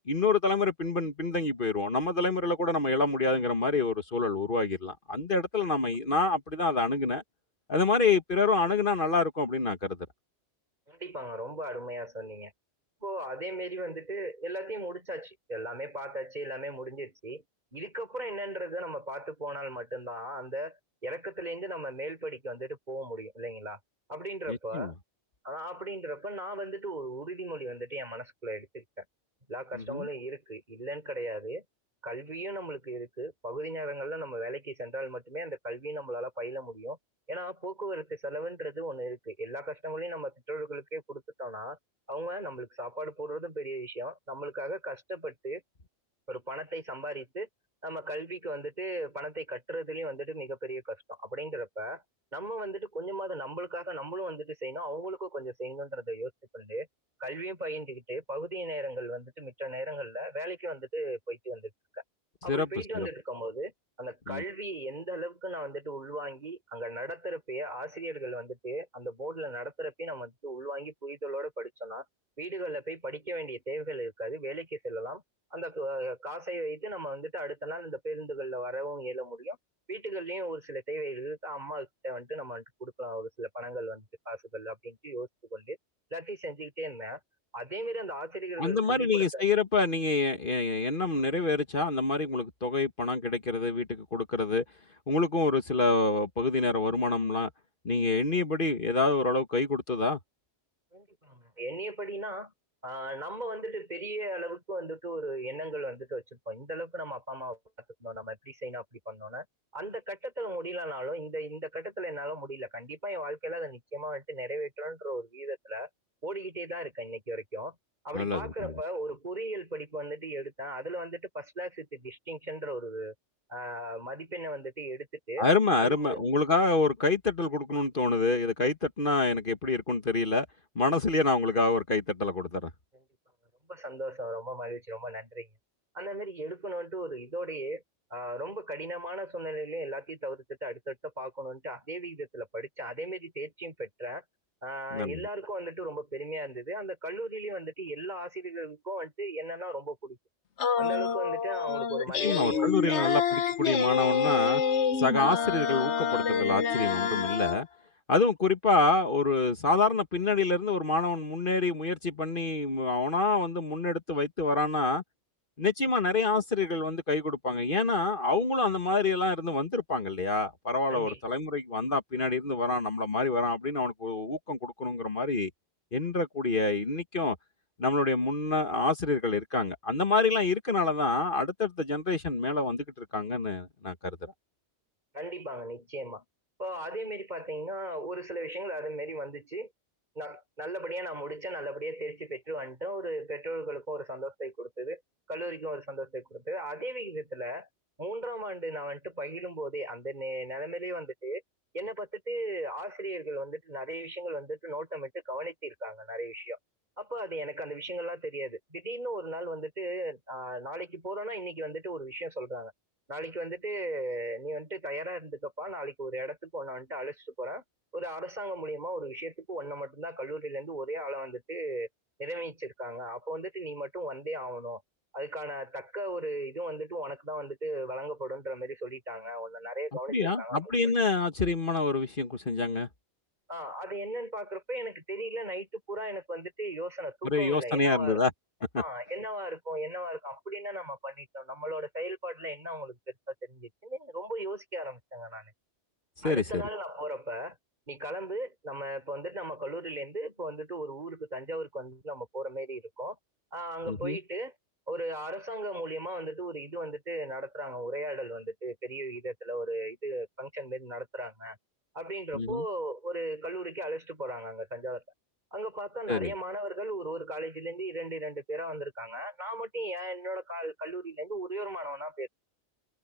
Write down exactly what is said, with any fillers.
இன்னொரு தலைமுறை பின்பன் பின்தங்கி போயிருவோம். நம்ம தலைமுறையில கூட நம்ம எழ முடியாதுங்கிற மாரி ஒரு சூழல் உருவாகிரலாம். அந்த இடத்துல நம்ம நான் அப்படிதான் அத அணுகுனேன். அது மாரி பிறரும் அணுகுனா நல்லா இருக்கும் அப்படின்னு நான் கருதுறேன். கண்டிப்பாங்க. ரொம்ப அருமையா சொன்னீங்க. இப்போ அதே மாரி வந்துட்டு எல்லாத்தையும் முடிச்சாச்சு. எல்லாமே பார்த்தாச்சு, எல்லாமே முடிஞ்சிருச்சு. இதுக்கப்புறம் என்னன்றத நம்ம பார்த்து போனால் மட்டும் தான், அந்த இறக்கத்திலேருந்து நம்ம மேல் படிக்கு வந்துட்டு போ முடியும் இல்லைங்களா? அப்படின்றப்ப நிச்சயமா. ஆ அப்படின்றப்ப நான் வந்துட்டு ஒரு உறுதிமொழி வந்துட்டு என் மனசுக்குள்ள எடுத்துக்கிட்டேன். எல்லா ம்ஹ்ம். கஷ்டங்களும் இருக்கு. இல்லன்னு கிடையாது. கல்வியும் நம்மளுக்கு இருக்கு. பகுதி நேரங்கள்ல நம்ம வேலைக்கு சென்றால் மட்டுமே அந்த கல்விய நம்மளால பயில முடியும். ஏன்னா, போக்குவரத்து செலவுன்றது ஒண்ணு இருக்கு. எல்லா கஷ்டங்களையும் நம்ம பெற்றோர்களுக்கே குடுத்துட்டோம்னா, அவங்க நம்மளுக்கு சாப்பாடு போடுறதும் பெரிய விஷயம். நம்மளுக்காக கஷ்டப்பட்டு ஒரு பணத்தை சம்பாரித்து, நம்ம கல்விக்கு வந்துட்டு பணத்தை கட்டுறதுலயும் வந்துட்டு மிகப்பெரிய கஷ்டம். அப்படின்றப்ப, நம்ம வந்துட்டு கொஞ்சமாவது நம்பளுக்காக நம்மளும் வந்துட்டு செய்யணும். அவங்களுக்கும் கொஞ்சம் செய்யணுன்றத யோசித்துக்கொண்டு, கல்வியும் பயின்றுகிட்டு, பகுதி நேரங்கள் வந்துட்டு மிச்ச நேரங்கள்ல வேலைக்கு வந்துட்டு போயிட்டு வந்துட்டு இருக்கேன். அப்படி சிறப்பு, போயிட்டு வந்துட்டு சிறப்பு. இருக்கும்போது, அந்த ம். கல்வி எந்த அளவுக்கு நான் வந்துட்டு உள்வாங்கி, அங்க நடத்துறப்பயே ஆசிரியர்கள் வந்துட்டு அந்த போர்ட்ல நடத்துறப்பயே நம்ம வந்துட்டு உள்வாங்கி புரிதலோட படிச்சோம்னா, வீடுகள்ல போய் படிக்க வேண்டிய தேவைகள் இருக்காது. வேலைக்கு செல்லலாம். அந்த க காசை வைத்து நம்ம வந்துட்டு அடுத்த நாள் இந்த பேருந்துகள்ல வரவும் இயல முடியும். வீட்டுகள்லயும் ஒரு சில தேவைகளுக்கு அம்மா கிட்ட வந்துட்டு நம்ம வந்துட்டு குடுக்கலாம். ஒரு சில பணங்கள் வந்துட்டு காசுகள் அப்படின்ட்டு யோசித்துக் கொண்டு எல்லாத்தையும் செஞ்சுக்கிட்டே இருந்தேன். அதே மாரி அந்த அந்த ஆசிரியர்கள் மாரி சொல்லிக் நீங்க கொடுத்த செய்யறப்ப நீங்க எ எ எண்ணம் நிறைவேறுச்சா? அந்த மாரி உங்களுக்கு தொகை, பணம் கிடைக்கிறது, வீட்டுக்கு குடுக்கறது, உங்களுக்கும் ஒரு சில பகுதி நேர வருமானம்லாம் நீங்க எண்ணியபடி ஏதாவது ஓரளவு கை குடுத்ததா? கண்டிப்பாங்க. எண்ணியபடின்னா, ஆ நம்ம வந்துட்டு பெரிய அளவுக்கு வந்துட்டு ஒரு எண்ணங்கள் வந்துட்டு வச்சிருப்போம். இந்த அளவுக்கு நம்ம அப்பா, அம்மாவ பார்த்துக்கணும். நம்ம இப்படி செய்யணும், அப்படி பண்ணணும்னு. அந்த கட்டத்துல முடியலனாலும், இந்த இந்த கட்டத்துல என்னால முடியல. கண்டிப்பா என் வாழ்க்கையில அத நிச்சயமா வந்துட்டு நிறைவேற்றணுன்ற ஒரு விகிதத்துல ஓடிக்கிட்டே தான் இருக்கேன் இன்னைக்கு வரைக்கும். அப்படி நல்லது, பார்க்கிறப்ப நல்லது. ஒரு பொறியியல் படிப்பு வந்துட்டு எடுத்தேன். அதுல வந்துட்டு ஃபர்ஸ்ட் கிளாஸ் வித் டிஸ்டிங்ஷன்ற ஒரு ஆ மதிப்பெண்ண வந்துட்டு எடுத்துட்டு, அரும, அதுல அரும. உங்களுக்காக ஒரு கைத்தட்டல் குடுக்கணும்னு தோணுது. இது கைத்தட்டுனா எனக்கு எப்படி இருக்கும்னு தெரியல. மனசுலயே நான் உங்களுக்காக ஒரு கைத்தட்டல குடுத்துர்றேன். கண்டிப்பாங்க. ரொம்ப சந்தோஷம். ரொம்ப மகிழ்ச்சி. ரொம்ப நன்றிங்க. அந்த மாரி எடுக்கணுன்ட்டு ஒரு இதோடயே அ ரொம்ப கடினமான சூழ்நிலையிலயும் எல்லாத்தையும் தவிர்த்துட்டு அடுத்தடுத்து பார்க்கணுன்ட்டு அதே விகிதத்துல படிச்சேன். அதே மாரி தேர்ச்சியும் பெற்றேன். ஆ நல்லது. எல்லாருக்கும் வந்துட்டு ரொம்ப பெருமையா இருந்தது. அந்த கல்லூரியிலயும் வந்துட்டு எல்லா ஆசிரியர்களுக்கும் வந்துட்டு என்னன்னா ரொம்ப புடிக்கும். அந்த அளவுக்கு வந்துட்டு அவங்களுக்கு ஒரு நிச்சயமா ஒரு மரியாதையும் கல்லூரியில நல்லா படிக்கக்கூடிய மாணவன்னா, சக ஆசிரியர்கள் ஊக்கப்படுத்துறதுல ஆச்சரியம் ஒன்றும் இல்ல. அதுவும் குறிப்பா ஒரு சாதாரண பின்னணியிலிருந்து ஒரு மாணவன் முன்னேறி முயற்சி பண்ணி, ம அவனா வந்து முன்னெடுத்து வைத்து வரான்னா, நிச்சயமா நெறைய ஆசிரியர்கள் வந்து கை குடுப்பாங்க. ஏன்னா, அவங்களும் அந்த மாதிரியெல்லாம் இருந்து வந்திருப்பாங்க இல்லையா? பரவால்ல ஒரு கண்டிப்பா. தலைமுறைக்கு வந்தான், பின்னாடி இருந்து வரான், நம்மள மாரி வரான் அப்படின்னு அவனுக்கு ஒரு ஊக்கம் குடுக்கணுங்கிற மாரி எண்ணக்கூடிய இன்னைக்கும் நம்மளுடைய முன்ன ஆசிரியர்கள் இருக்காங்க. அந்த மாரிலாம் இருக்கனால தான் அடுத்தடுத்த ஜெனரேஷன் மேல வந்துகிட்டு இருக்காங்கன்னு நான் கருதுறேன். கண்டிப்பாங்க. நிச்சயமா. இப்போ அதே மாரி பார்த்தீங்கன்னா, ஒரு சில விஷயங்கள் அது மாரி வந்துச்சு. ந நல்லபடியா நான் முடிச்சேன். நல்லபடியா தேர்ச்சி பெற்று வந்துட்டேன். ஒரு பெற்றோர்களுக்கும் ஒரு சந்தோஷத்தை குடுத்தது. கல்லூரிக்கும் ஒரு சந்தோஷத்தை குடுத்தது. அதே விகிதத்துல மூன்றாம் ஆண்டு நான் வந்துட்டு பயிலும்போதே, அந்த நெ நெலைமையிலேயே வந்துட்டு, என்ன பாத்துட்டு ஆசிரியர்கள் வந்துட்டு நெறைய விஷயங்கள் வந்துட்டு நோட்டமிட்டு கவனித்திருக்காங்க நெறைய விஷயம். அப்ப அது எனக்கு அந்த விஷயங்கள்லாம் தெரியாது. திடீர்னு ஒரு நாள் வந்துட்டு, அ நாளைக்கு போறோம்னா, இன்னைக்கு வந்துட்டு ஒரு விஷயம் சொல்றாங்க. நாளைக்கு வந்துட்டு நீ வந்துட்டு தயாரா இருந்துக்கப்பா. நாளைக்கு ஒரு இடத்துக்கு உன்ன வந்துட்டு அழைச்சிட்டு போறேன். ஒரு அரசாங்கம் மூலியமா ஒரு விஷயத்துக்கு உன்ன மட்டும் தான் கல்லூரியில இருந்து ஒரே ஆளா வந்துட்டு நியமிச்சிருக்காங்க. அப்போ வந்துட்டு நீ மட்டும் வந்தே ஆவணும். அதுக்கான தக்க ஒரு இதுவும் வந்துட்டு உனக்கு தான் வந்துட்டு வழங்கப்படும்ன்ற மாரி சொல்லிட்டாங்க. உன்ன நெறைய அப்படியா? கவனிச்சிருக்காங்க அப்படி அப்படின்னு என்ன சொல்லி ஆச்சரியமான ஒரு விஷயம் கு செஞ்சாங்க? ஆ அது என்னன்னு பார்க்கிறப்ப எனக்கு தெரியல. நைட்டு பூரா எனக்கு வந்துட்டு யோசனை, ஒரே தூக்கம் இல்ல. யோசனையா என்னவா இருந்ததா? ஆ என்னவா இருக்கும்? என்னவா இருக்கும்? அப்படி என்ன நம்ம பண்ணிட்டோம்? நம்மளோட செயல்பாடுல என்ன அவங்களுக்கு பெருசா தெரிஞ்சுச்சுன்னு ரொம்ப யோசிக்க ஆரம்பிச்சேங்க நானு. சரி, அடுத்த சரி. நாள் நான் போறப்ப, "நீ கிளம்பு. நம்ம இப்ப வந்துட்டு நம்ம கல்லூரியிலேருந்து இப்ப வந்துட்டு ஒரு ஊருக்கு தஞ்சாவூருக்கு வந்துட்டு நம்ம போற மாரி இருக்கும். அ அங்க ம்ஹ்ம். போயிட்டு ஒரு அரசாங்கம் மூலியமா வந்துட்டு ஒரு இது வந்துட்டு நடத்துறாங்க. உரையாடல் வந்துட்டு பெரிய விதத்துல ஒரு இது ஃபங்ஷன் மாரி நடத்துறாங்க." அப்படின்றப்போ ம்ஹ்ம். ஒரு கல்லூரிக்கு அழைச்சிட்டு போறாங்க அங்க தஞ்சாவூர்ல. அங்க பார்த்தா சரி. நெறைய மாணவர்கள் ஒரு ஒரு காலேஜ்லேருந்து இரண்டு, இரண்டு பேரா வந்திருக்காங்க. நான் மட்டும் ஏன் என்னோட கல் கல்லூரியிலேருந்து ஒரே ஒரு மாணவனா போயிருக்கேன்.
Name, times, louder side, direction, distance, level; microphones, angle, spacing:
voice 1, 0.1-7.2 7.7-10.0 24.5-24.9 29.7-30.1 62.5-62.7 62.9-63.1 64.3-64.4 88.6-94.6 95.1-97.5 97.8-100.2 118.1-118.7 125.4-130.4 130.7-132.7 144.9-145.3 152.2-154.6 155.0-157.7 158.1-165.0 165.6-175.5 175.9-177.4 177.8-184.3 230.1-232.9 237.2-238.3 238.7-238.8 246.2-246.6 253.9-254.2 262.3-262.6 266.1-266.3, left 3 dB, 50° left, 1.8 m, -27 dB
voice 2, 10.9-12.5 13.0-17.4 17.7-23.8 24.1-24.9 25.4-29.0 29.5-31.6 32.0-37.0 37.3-41.8 42.1-45.6 46.3-47.5 47.8-52.0 52.3-56.9 57.2-62.0 62.4-63.7 64.0-72.0 72.4-75.2 75.5-79.6 79.9-85.8 86.1-87.2 87.5-89.4 100.9-102.5 102.8-107.6 108.0-109.5 109.7-115.9 116.2-117.8 118.0-123.1 123.5-125.5 125.8-126.2 132.9-133.0 133.7-135.5 135.9-137.8 138.1-144.2 144.6-150.2 150.8-153.2 170.9-171.2 185.1-186.2 186.6-189.7 190.2-195.0 195.3-197.7 198.0-201.4 201.7-206.6 207.0-212.7 213.1-217.6 217.9-221.9 222.2-224.8 225.1-230.7 231.0-231.1 233.5-238.2 238.8-243.0 243.3-245.5 246.2-247.6 247.9-253.2 253.5-254.5 254.9-261.6 261.9-265.0 265.5-272.3, right 1 dB, 40° right, 5.9 m, -37 dB
sound 1, 150.6-157.6, left 7 dB, 80° left, 1.2 m, -27 dB
omnidirectional pair, 1.2 m